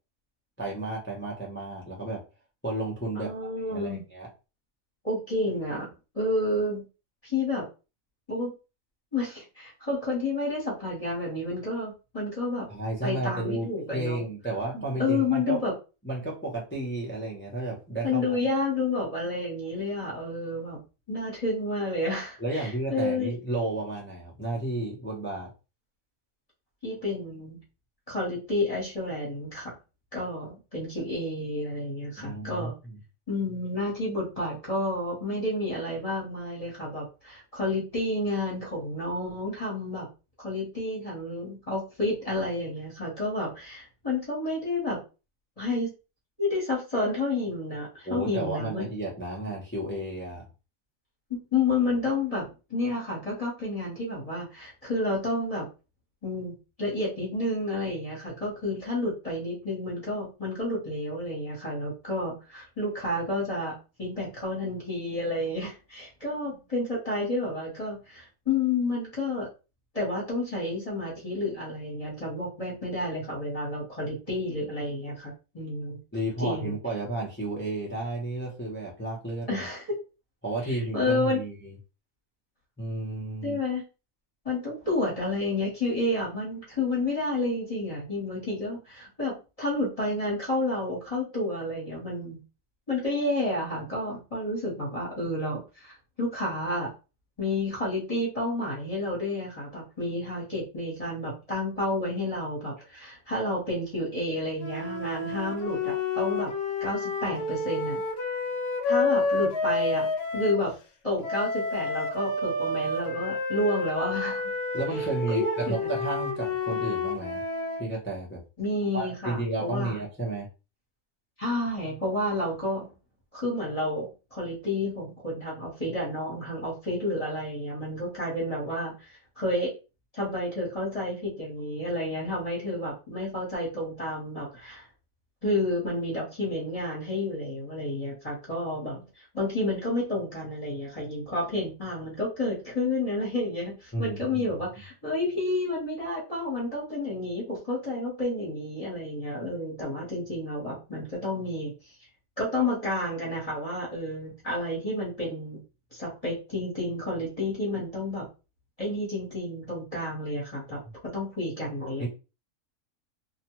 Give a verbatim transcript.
ไตรมาสไตรมาสไตรมาสแล้วก็แบบควรลงทุนอ่แบบไหนอะไราอย่างเงี้ยโอเก่งอ่ะเออพี่แบบโอ้มันคนคนที่ไม่ได้สัมผัสงานแบบนี้มันก็มันก็แบบใช่ไปใช่มันอาจจะดูตามไม่ถูกกันเนาะเก่งแต่ว่าความเออเป็นจริงมันก็มันดูแบบมันก็ปกติอะไรอย่างเงี้ยถ้าแบบได้มันดูเข้ามาสัมผัสยากดูแบบอะไรอย่างนี้เลยอ่ะเออแบบน่าทึ่งมากเลยอ่ะ แล้วอย่างพี่ กเออ ระแตนี่โลประมาณไหนครับหน้าที่บทบาทพี่เป็น Quality Assurance ค่ะก็เป็น คิว เอ ออะไรอย่างเงี้ยอืค่ะก็มอืมหน้าที่บทบาทก็ไม่ได้มีอะไรมากมายเลยค่ะแบบ Quality งานของน้องทำแบบ Quality ทั้งออฟฟิศอะไรอย่างเงี้ยค่ะก็แบบมันก็ไม่ได้แบบให้ไม่ได้ซับซ้อนเท่ายิมนะโอ้เท่ายิแต่ว่ามันมนะมัน ละเอียดนะงาน คิว เอ ออ่ะมันมันต้องแบบเนี่ยค่ะก็ก็เป็นงานที่แบบว่าคือเราต้องแบบอืมละเอียดนิดนึงอะไรอย่างเงี้ยค่ะก็คือถ้าหลุดไปนิดนึงมันก็มันก็หลุดแล้วอะไรอย่างเงี้ยค่ะแล้วก็ลูกค้าก็จะฟีดแบ็กเข้าทันทีอะไรอย่างเงี้ยก็เป็นสไตล์ที่แบบว่าก็อืมมันก็แต่ว่าต้องใช้สมาธิหรืออะไรอย่างเงี้ยจะวอกแวกไม่ได้เลยค่ะเวลาเราควอลิตี้หรืออะไรอย่างเงี้ยค่ะอืมรีพอร์ตจริง ทีมกว่าจะผ่าน คิว เอ ได้นี่ก็คือแบบลากเลือดเลยนะเพราะว่าทีมฮิ เออมก็มีมัน อืใช่ไหมมมันต้องตรวจอะไรอย่างเงี้ย คิว เอ ออ่ะมันคือมันไม่ได้เลยจริงๆอ่ะยิงบางทีก็แบบถ้าหลุดไปงานเข้าเราเข้าตัวอะไรอย่างเงี้ยมันมันก็แย่อะค่ะก็ก็รู้สึกแบบว่าเออเราลูกค้าอะมีควอลิตี้เป้าหมายให้เราด้วยอะค่ะแบบมีทาร์เก็ตในการแบบตั้งเป้าไว้ให้เราแบบถ้าเราเป็น คิว เอ ออะไรอย่างเงี้ยงานห้ามหลุดอ่ะต้องแบบเก้าสิบแปดเปอร์เซ็นต์อ่ะ ถ้าแบบหลุดไปอ่ะคือแบบตกเก้าสิบแปดเราก็เพอร์ฟอร์แมนซ์เราก็ร่วงแล้วอ่ะ แล้วมันเคย มีก็ยากอยู่นะกระทบกระทั่งกับคนอื่นบ้างไหมพี่กระแตแบบมีว่าจค่ะริงๆเราต้องเพราะว่า เนี้ยบใช่ไหมใช่เพราะว่าเราก็คือเหมือนเราควอลิตี้ของคนทางออฟฟิศอะน้องทางออฟฟิศหรืออะไรอย่างเงี้ยมันก็กลายเป็นแบบว่าเฮ้ยทำไมเธอเข้าใจผิดอย่างนี้อะไรเงี้ยทำไมเธอแบบไม่เข้าใจตรงตามแบบคือมันมีด็อกิเมนต์งานให้อยู่แล้วอะไรเงี้ยค่ะก็แบบบางทีมันก็ไม่ตรงกันอะไรเงี้ยค่ะยิงความเห็นต่างมันก็เกิดขึ้นอะไรอย่างเงี้ยอืมันก็มีแบบว่ามเฮ้ยพี่มันไม่ได้เป้ามันต้องเป็นอย่างนี้ผมเข้าใจว่าเป็นอย่างนี้อะไรอย่างเงี้ยเออแต่ว่าจริงๆเราแบบมันก็ต้องมีก็ต้องมากลางกันนะคะว่าเอออะไรที่มันเป็นสเปคจริงๆควอลิตี้ที่มันต้องแบบไอ้นี่จริงๆตรงกลางเลยอะค่ะแบบก็ต้องคุยกันอะไรเงี้ย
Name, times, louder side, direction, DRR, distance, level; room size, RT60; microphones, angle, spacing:
voice 1, 0.6-2.2 2.6-4.3 12.7-15.6 16.0-18.4 22.4-25.5 32.2-33.0 48.0-50.4 76.1-79.7 80.4-81.8 82.8-83.6 114.7-117.4 117.8-118.4 118.9-120.5 143.9-144.6 162.0-162.1, right 2 dB, 15° left, -3 dB, 0.5 m, -32 dB
voice 2, 3.1-4.0 5.0-5.9 6.1-6.8 7.2-7.7 8.3-8.5 9.1-12.7 13.0-14.2 14.7-15.7 18.0-20.8 21.1-23.3 26.8-27.6 28.1-29.7 30.1-32.8 33.3-40.1 40.4-45.0 45.6-45.9 46.4-48.9 51.3-55.7 56.2-69.5 69.9-76.0 76.4-76.7 79.5-80.0 80.6-81.4 83.4-83.8 84.4-92.4 92.9-96.9 97.4-106.5 106.8-108.0 108.8-110.8 111.0-114.5 114.9-115.0 115.3-115.9 118.6-120.0 121.4-122.9 123.3-129.7 130.1-134.9 135.4-139.1 139.3-151.7 152.4-155.6 155.9-158.3 158.8-160.8 161.1-162.1, left 2 dB, 30° left, -4 dB, 0.9 m, -30 dB
sound 1, 104.6-110.6 111.2-117.9, left 3 dB, 55° left, 0.8 m, -30 dB
2.4 x 2.2 x 2.9 m, 0.30 s
omnidirectional pair, 1.4 m